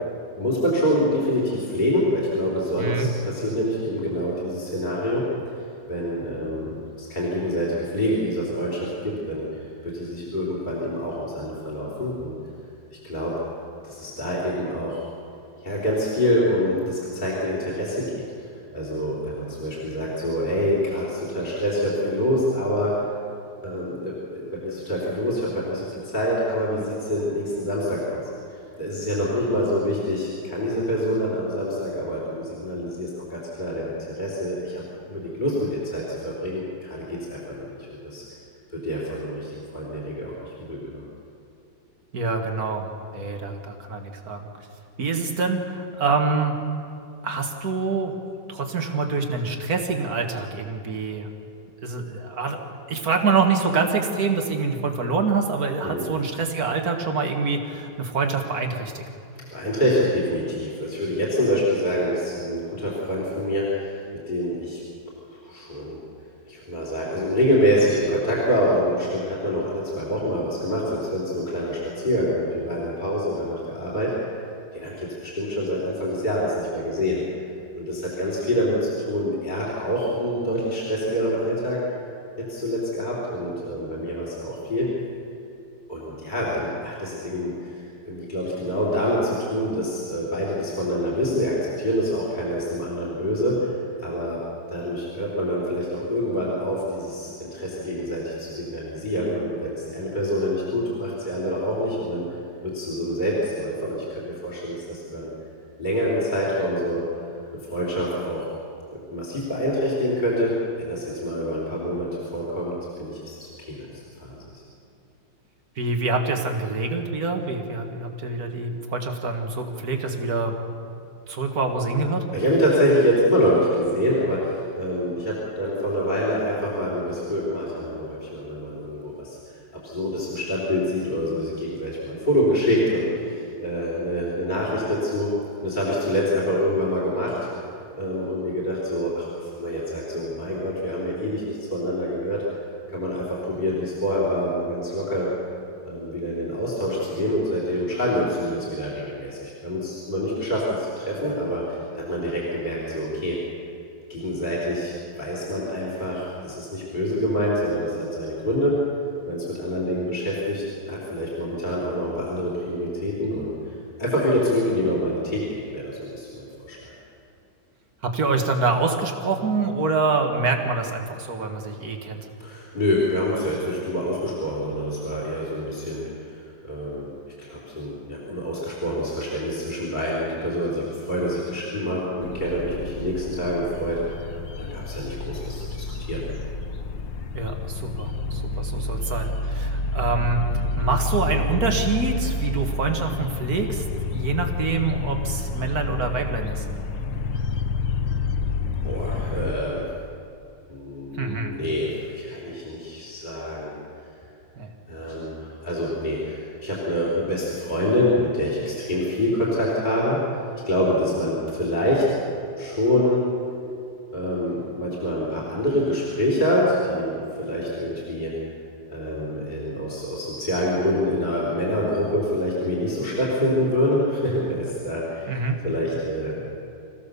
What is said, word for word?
Muss man schon definitiv pflegen, weil ich glaube, Mhm. sonst passiert nämlich eben genau dieses Szenario, wenn, ähm, es keine gegenseitige Pflege dieser Freundschaft gibt, dann wird die sich irgendwann eben auch im Sande verlaufen. Und ich glaube, dass es da eben auch, ja, ganz viel um das gezeigte Interesse geht. Also, wenn man zum Beispiel sagt so: „Hey, grad ist total Stress, ich habe viel los, aber, ähm, äh, bei mir ist total viel los, ich habe grad nicht so viel Zeit, aber wie sieht's denn nächsten Samstag aus?“ Da ist es ja noch nicht mal so wichtig, kann diese Person dann am Samstag, aber du signalisierst auch ganz klar dein Interesse: „Ich habe unbedingt Lust, mit dir Zeit zu verbringen, grade geht's einfach noch nicht.“ Und das wird dir von dem richtigen Freund in der Regel auch nicht übel genommen. Ja, genau. Ne, da da kann er nix sagen. Wie ist es denn, ähm, hast du trotzdem schon mal durch 'nen stressigen Alltag irgendwie ist es hat ich frage mal noch nicht so ganz extrem, dass du irgendwie 'n Freund verloren hast, aber hat so 'n Mhm. stressiger Alltag schon mal irgendwie 'ne Freundschaft beeinträchtigt? Beeinträchtigt definitiv. Also, ich würde jetzt zum Beispiel sagen, dass 'n guter Freund von mir, mit dem ich schon, ich würde mal sagen, also regelmäßig in Kontakt war, und bestimmt hat man auch alle zwei Wochen mal was gemacht, selbst wenn's nur 'n kleiner Spaziergang irgendwie war in der Pause oder nach der Arbeit. Den habe ich jetzt bestimmt schon seit Anfang des Jahres nicht mehr gesehen. Und das hat ganz viel damit zu tun, er hat auch 'n deutlich stressigeren Alltag jetzt zuletzt gehabt und, ähm, bei mir war's auch viel. Und ja, dann hat das eben irgendwie, glaube ich, genau damit zu tun, dass, äh, beide das voneinander wissen. Wir akzeptieren das auch, keiner ist dem anderen böse, aber dadurch hört man dann vielleicht auch irgendwann auf, dieses Interesse gegenseitig zu signalisieren. Und wenn's die eine Person dann nicht tut, macht's die andere auch nicht und dann wird's zu so 'nem Selbstläufer. Und ich könnte mir vorstellen, dass das über 'n längeren Zeitraum so 'ne Freundschaft auch massiv beeinträchtigen könnte. Wenn das jetzt mal über 'n paar Monate vorkommt, finde ich, ist es okay, wenn's eine Phase ist. Wie wie habt ihr's dann geregelt wieder? Wie wie ha wie habt ihr wieder die Freundschaft dann so gepflegt, dass sie wieder zurück war, wo sie hingehört? Ich habe ihn tatsächlich jetzt immer noch nicht gesehen, aber, ähm, ich habe dann vor 'ner Weile einfach mal übers Maßnahmenhäubchen, wenn man irgendwo was Absurdes im Stadtbild sieht oder so, sich gegenseitig mal 'n Foto geschickt und, äh, 'ne 'ne Nachricht dazu. Und das habe ich zuletzt einfach irgendwann mal gemacht, ähm, und mir gedacht so: „Ach, bevor man jetzt sagt so: ‚Mein Gott, wir haben ja ewig nichts voneinander gehört‘, kann man einfach probieren, wie's vorher war, ganz locker, ähm, wieder in den Austausch zu gehen.“ Und seitdem schreiben wir uns zumindest wieder regelmäßig. Wir haben's noch nicht geschafft, uns zu treffen, aber da hat man direkt gemerkt so: Okay, gegenseitig weiß man einfach, das ist nicht böse gemeint, sondern das hat seine Gründe. Wenn's mit anderen Dingen beschäftigt, hat vielleicht momentan auch noch 'n paar andere Prioritäten und einfach wieder zurück in die Normalität wäre so 'n bisschen mein Vorschlag. Habt ihr euch dann da ausgesprochen oder merkt man das einfach so, weil man sich eh kennt? Nö, wir haben uns jetzt nicht drüber ausgesprochen, sondern es war eher so 'n bisschen, ähm, ich glaube, so 'n, ja, unausgesprochenes Verständnis zwischen beiden. Die Person hat sich gefreut, dass ich geschrieben habe. Umgekehrt habe ich mich die nächsten Tage gefreut. Da gab's ja nicht groß was zu diskutieren. Ja, super, super, so soll's sein. Ähm, machst du einen Unterschied, wie du Freundschaften pflegst, je nachdem, ob's Männlein oder Weiblein ist? Boah, äh, hm, Mhm. ne, kann ich nicht sagen. Ne. Ähm, also, ne, ich habe 'ne beste Freundin, mit der ich extrem viel Kontakt habe. Ich glaube, dass man vielleicht schon, ähm, manchmal 'n paar andere Gespräche hat, die vielleicht irgendwie, ähm, in aus aus sozialen Gründen in 'ner Männergruppe vielleicht irgendwie nicht so stattfinden würden. Weil es da Mhm. vielleicht, äh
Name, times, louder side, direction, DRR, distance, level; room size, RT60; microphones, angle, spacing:
voice 1, 0.4-5.3 5.9-9.5 9.8-12.4 13.0-13.4 13.8-15.1 15.6-23.0 23.6-28.2 28.5-38.2 38.7-41.1 55.8-56.1 59.5-64.0 64.3-64.8 65.3-66.0 66.5-74.3 74.7-77.2 77.7-81.8 82.4-84.9 85.9-87.7 88.1-94.4 94.7-102.4 102.6-105.3 105.8-107.3 107.7-108.5 108.9-114.6 122.3-137.4 137.9-142.4 142.9-145.3 145.8-153.4 154.1-154.9 155.2-158.8 159.3-166.9 172.4-177.1 177.4-186.2 198.8-199.9 200.7-203.7 204.9-212.1 212.5-213.3 214.1-218.3 218.9-225.4 225.6-226.3, equal, 25° left, -6 dB, 3.9 m, -26 dB
voice 2, 2.8-3.1 42.1-42.9 43.1-44.5 45.0-46.6 47.2-48.2 48.5-51.3 51.8-52.6 52.9-59.0 115.8-120.6 121.3-122.2 168.0-172.3 187.3-193.9 194.1-196.7 201.1-201.6 204.6-204.7 225.3-225.6, right 4 dB, 55° right, 4 dB, 2.3 m, -25 dB
sound 1, 182.2-199.5, left 3 dB, 90° left, 1.8 m, -28 dB
26.0 x 16.0 x 7.0 m, 2.6 s
omnidirectional pair, 1.9 m